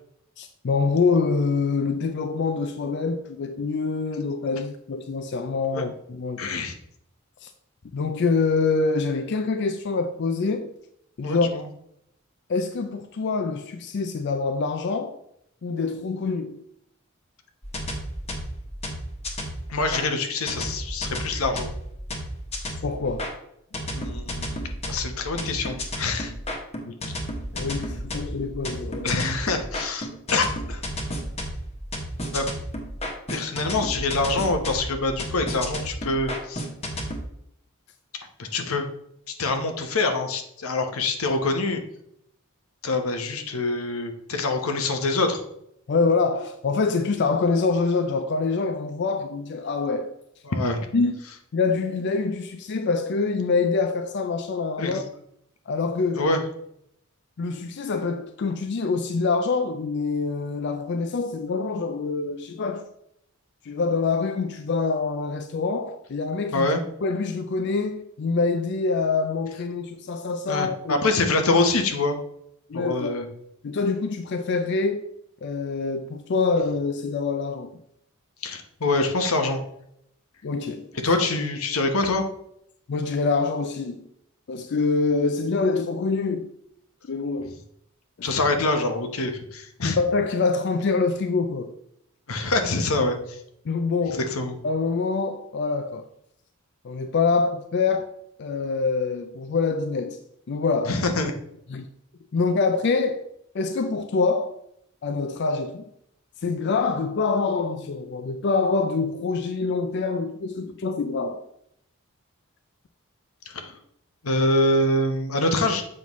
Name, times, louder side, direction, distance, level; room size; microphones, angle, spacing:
voice 1, 0.4-6.5 7.4-7.5 7.9-10.7 11.2-11.5 12.5-15.2 15.6-16.6 22.8-23.4 26.9-27.1 27.5-29.2 45.9-50.1 50.9-51.2 51.5-55.0 55.7-56.3 57.4-62.9 63.6-66.7 67.0-71.0 72.7-73.2 73.6-75.1 75.4-77.7 80.4-80.9 82.9-84.1 84.5-86.5 87.1-87.6 88.2-88.3 89.8-91.7 93.7-94.3 94.6-96.1 96.8-98.1 98.4-100.2 100.5-101.0 101.7-101.8 102.3-103.3 103.5-104.6 105.0-105.9 106.4-111.5, left 4 dB, 55° left, 0.4 m, -25 dB
voice 2, 6.4-6.7 11.2-11.6 19.7-21.7 23.9-26.3 29.0-30.8 32.3-32.5 33.3-36.6 38.4-38.9 39.4-41.8 42.8-45.4 50.4-50.8 54.8-55.0 56.2-56.4 66.5-66.8 70.5-72.2 72.7-73.3 78.4-79.6 80.9-82.2 88.2-90.0 92.3-93.4 94.1-94.6 100.8-101.3 113.5-113.7 114.2-115.8, left 2 dB, 90° left, 1.0 m, -25 dB
Linn loop, 17.6-20.0 20.5-23.3 23.7-37.2, equal, 30° left, 1.2 m, -33 dB
7.5 x 5.5 x 3.1 m
head